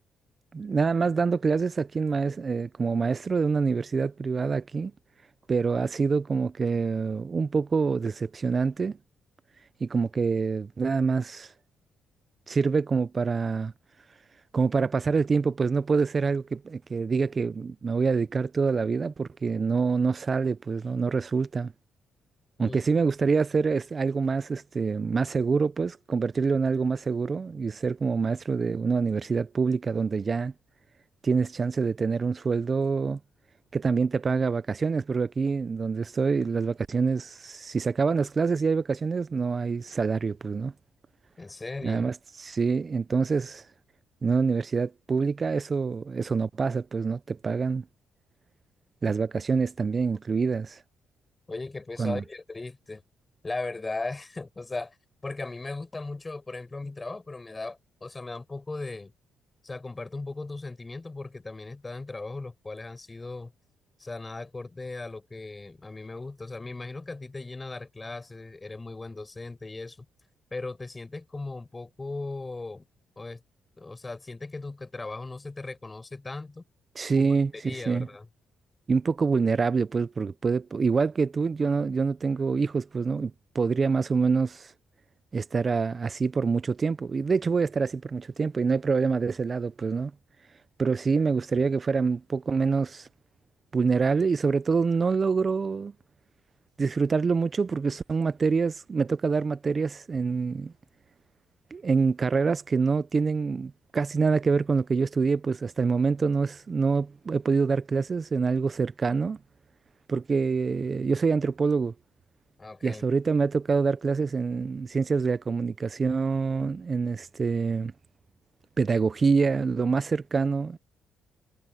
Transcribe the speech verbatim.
Nada más dando clases aquí en maes- eh, como maestro de una universidad privada aquí, pero ha sido como que un poco decepcionante y como que nada más sirve como para, como para pasar el tiempo, pues no puede ser algo que, que diga que me voy a dedicar toda la vida porque no, no sale, pues no, no resulta. Aunque sí me gustaría hacer es, algo más, este, más seguro, pues convertirlo en algo más seguro y ser como maestro de una universidad pública donde ya tienes chance de tener un sueldo que también te paga vacaciones, porque aquí donde estoy, las vacaciones, si se acaban las clases y hay vacaciones, no hay salario, pues, ¿no? ¿En Nada serio? más, sí, entonces, en una universidad pública eso, eso no pasa, pues, ¿no? Te pagan las vacaciones también incluidas. Oye, qué pesado y Cuando, qué triste. La verdad, o sea, porque a mí me gusta mucho, por ejemplo, mi trabajo, pero me da, o sea, me da un poco de, o sea, comparte un poco tu sentimiento porque también he estado en trabajos los cuales han sido, o sea, nada acorde a lo que a mí me gusta. O sea, me imagino que a ti te llena dar clases, eres muy buen docente y eso, pero te sientes como un poco, o, es- o sea, sientes que tu que trabajo no se te reconoce tanto como sí, sí, debería, sí. ¿verdad? Y un poco vulnerable, pues, porque puede, igual que tú, yo no, yo no tengo hijos, pues, ¿no? Y podría más o menos estar a- así por mucho tiempo. Y de hecho voy a estar así por mucho tiempo y no hay problema de ese lado, pues, ¿no? Pero sí me gustaría que fuera un poco menos vulnerable y sobre todo no logro disfrutarlo mucho porque son materias, me toca dar materias en, en carreras que no tienen casi nada que ver con lo que yo estudié, pues hasta el momento no es, no he podido dar clases en algo cercano porque yo soy antropólogo Ah, y hasta ok. ahorita me ha tocado dar clases en ciencias de la comunicación, en este pedagogía, lo más cercano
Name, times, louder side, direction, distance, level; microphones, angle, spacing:
voice 1, 0.5-4.9 5.5-9.0 9.8-11.5 12.5-13.7 14.5-21.7 22.6-30.5 31.2-33.2 33.7-40.7 41.8-43.7 44.2-47.8 49.0-50.8 52.0-52.2 77.0-78.1 78.9-84.7 85.3-90.1 90.8-93.1 93.7-95.9 96.8-100.7 101.7-109.4 110.1-111.9 112.8-117.9 118.8-120.8, right 5 dB, 35° right, 0.5 m, -26 dB
voice 2, 41.4-42.1 51.5-53.0 53.4-55.0 55.2-59.1 59.6-63.5 64.0-70.1 70.5-72.9 73.2-73.4 73.8-76.6 77.1-78.3 112.6-113.0, left 3 dB, 20° left, 5.2 m, -37 dB
cardioid pair, 90°, 0 cm